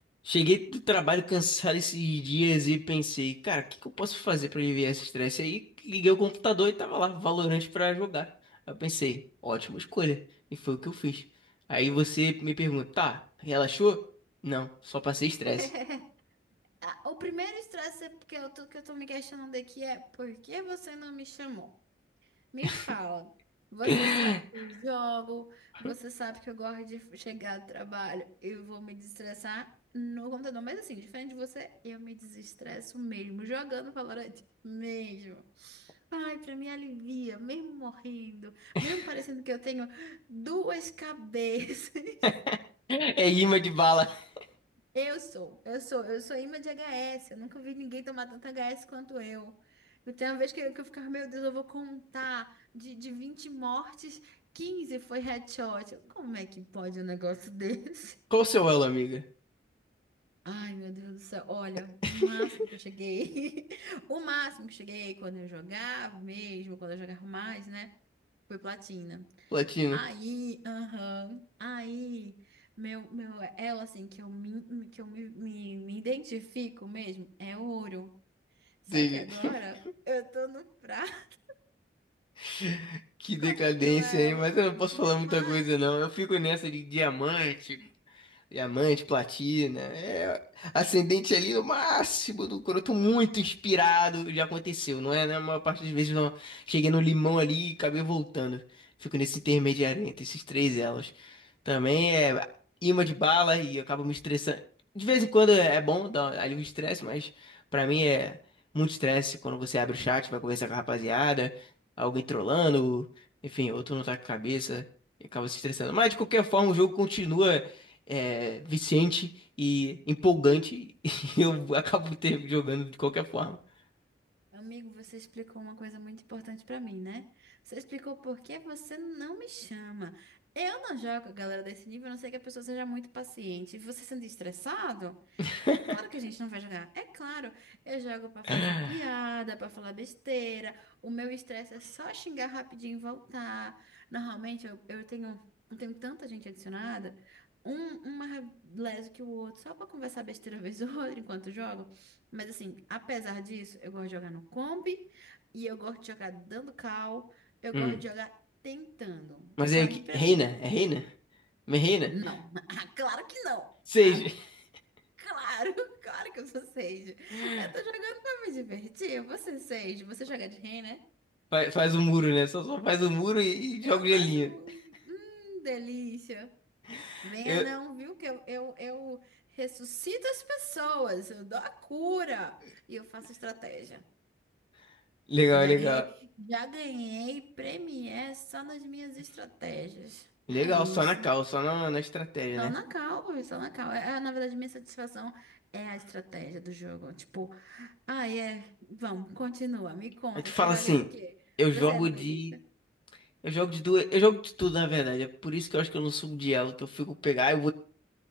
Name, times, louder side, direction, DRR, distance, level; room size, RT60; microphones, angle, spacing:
voice 1, 0.2-8.3 8.7-10.2 10.5-11.2 11.7-14.0 14.4-15.7 22.6-22.9 23.8-24.6 25.8-25.9 38.7-39.1 42.2-42.6 42.9-44.3 58.3-59.2 62.0-62.5 69.5-70.0 78.9-79.5 82.4-87.9 88.2-98.6 99.0-102.5 102.8-104.6 104.9-108.4 108.7-111.7 112.0-113.0 113.4-114.8 115.3-119.3 119.6-123.6 135.4-136.0 138.5-139.0 157.7-158.0 159.6-161.1 161.7-162.1 163.9-164.3 167.3-167.7 171.5-174.5 176.9-177.6 185.3-186.0 190.5-192.7 200.4-201.0 201.6-202.5 203.4-207.7, left 2 dB, 30° left, 7 dB, 0.9 m, -28 dB
voice 2, 15.6-16.1 16.8-21.7 22.5-23.3 23.7-29.7 29.9-42.2 44.9-58.1 60.4-67.9 68.5-69.5 69.9-78.1 78.9-79.8 80.1-81.3 83.4-84.5 84.9-85.6 120.5-120.7 124.5-135.4 135.9-145.4 145.7-158.3 158.6-160.4 162.1-163.7 164.0-164.2 165.2-171.0 173.8-176.5 177.2-184.0 185.5-186.0 186.4-191.3 192.6-201.3 201.7-202.6, right 2 dB, 70° right, 6 dB, 1.6 m, -38 dB
22.0 x 13.5 x 2.8 m, 0.41 s
head